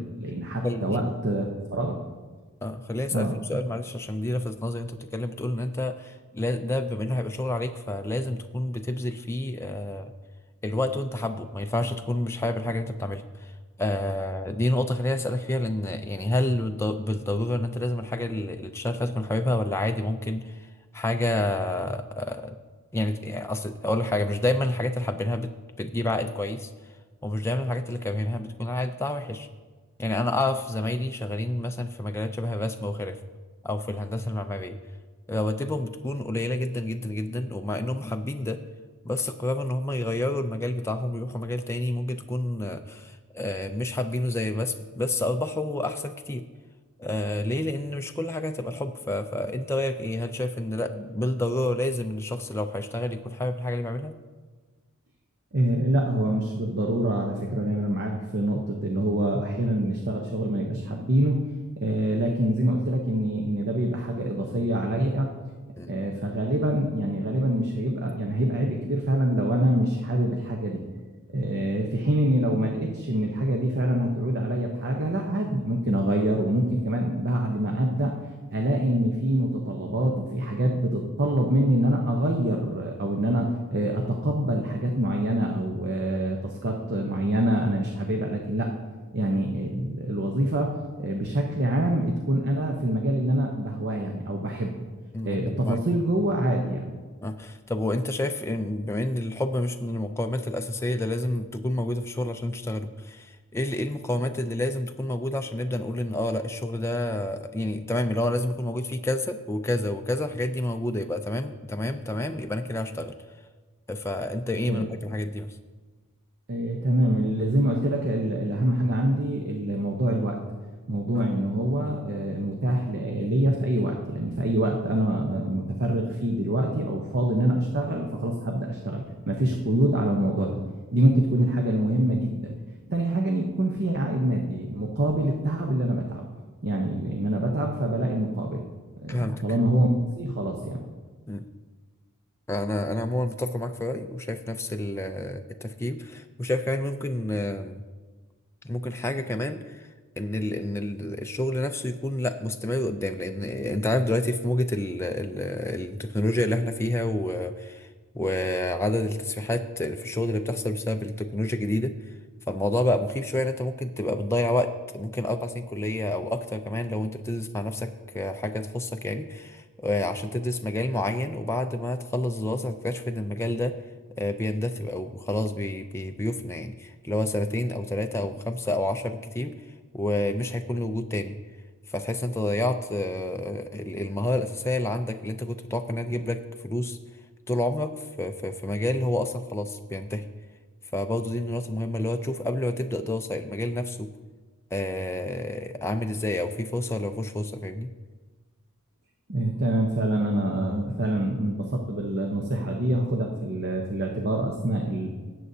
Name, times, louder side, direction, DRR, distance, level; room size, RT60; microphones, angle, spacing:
voice 1, 0.0-1.4 1.7-2.0 3.1-3.3 55.5-61.4 61.8-65.3 65.9-70.8 71.3-78.1 78.5-88.7 89.1-94.7 95.2-97.0 114.7-114.9 116.5-120.4 120.9-130.6 130.9-132.5 132.9-136.2 136.6-138.6 139.0-140.8 199.3-205.1, right 1 dB, 50° right, 2 dB, 0.8 m, -25 dB
voice 2, 0.6-1.1 2.6-10.1 10.6-13.5 13.8-22.6 22.9-25.5 25.8-26.7 27.2-29.5 30.0-33.2 33.6-34.8 35.3-38.6 39.0-46.4 47.0-54.1 65.8-66.0 95.1-95.8 97.2-113.1 113.9-115.6 121.1-121.2 130.9-131.0 139.1-139.4 141.3-141.5 142.5-147.8 148.6-149.9 150.2-157.9 158.1-161.9 162.5-173.7 174.2-179.5 179.9-181.4 181.9-187.0 187.5-190.3 190.9-194.1 194.7-197.9, left 1 dB, 10° left, 6 dB, 0.4 m, -29 dB
17.5 x 7.7 x 2.7 m, 1.4 s
head